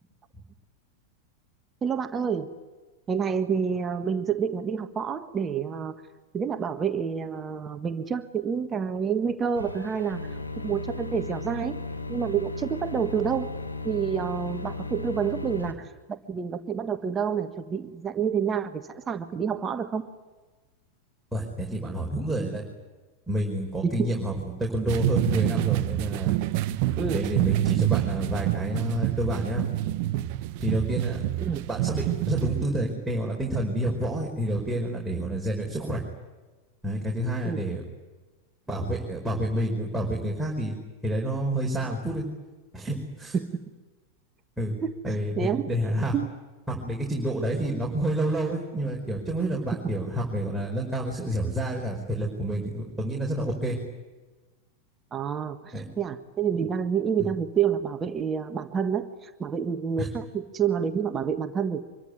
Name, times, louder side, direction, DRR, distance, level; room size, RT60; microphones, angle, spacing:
voice 1, 1.8-2.5 3.1-6.0 6.3-10.2 10.6-11.8 12.1-13.5 13.8-20.1 23.8-24.1 27.0-27.3 31.4-31.7 37.4-37.6 43.3-43.6 44.8-45.7 46.1-46.3 49.7-49.8 55.1-61.8, right 7 dB, 20° right, 8 dB, 1.5 m, -28 dB
sound 1, 9.6-15.7, left 3 dB, 80° left, 3.2 m, -36 dB
voice 2, 21.3-22.6 23.3-26.4 27.1-29.7 30.6-31.2 31.7-36.0 36.8-37.8 38.7-42.2 42.7-43.3 44.6-44.7 45.0-46.1 46.7-53.8 55.7-55.8 60.0-60.1, right 1 dB, 5° right, -1 dB, 5.1 m, -29 dB
sound 2, 24.9-32.7, right 15 dB, 45° right, 0.8 m, -27 dB
26.0 x 23.5 x 9.8 m, 1.3 s
figure-of-eight pair, 90°, 0 cm